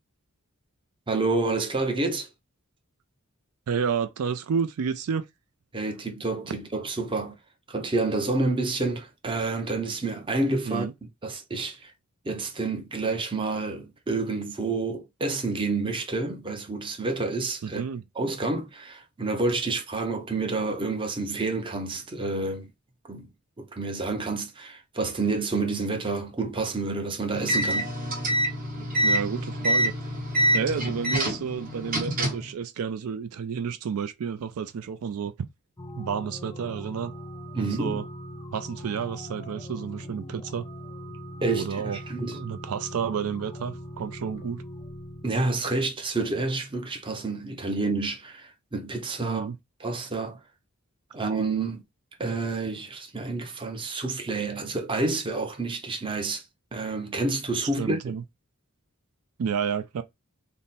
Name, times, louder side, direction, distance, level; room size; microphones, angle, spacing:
voice 1, 1.1-2.3 5.7-7.3 7.7-10.9 11.2-11.9 12.2-17.8 18.2-22.7 23.1-23.3 23.6-27.9 37.5-38.0 41.4-42.4 45.2-49.5 49.8-50.4 51.1-51.8 52.2-56.4 56.7-58.0, right 3 dB, 20° right, 0.6 m, -29 dB
voice 2, 3.7-5.3 10.7-10.9 17.6-18.0 29.0-29.9 30.5-35.5 36.0-37.1 37.6-38.1 38.5-40.7 41.5-42.0 42.3-44.6 49.2-49.6 57.8-58.2 59.4-60.0, right 6 dB, 75° right, 0.4 m, -30 dB
sound 1, 27.3-32.5, equal, 40° right, 1.0 m, -26 dB
sound 2, 35.8-45.4, equal, 15° left, 0.4 m, -40 dB
3.5 x 2.1 x 4.1 m
head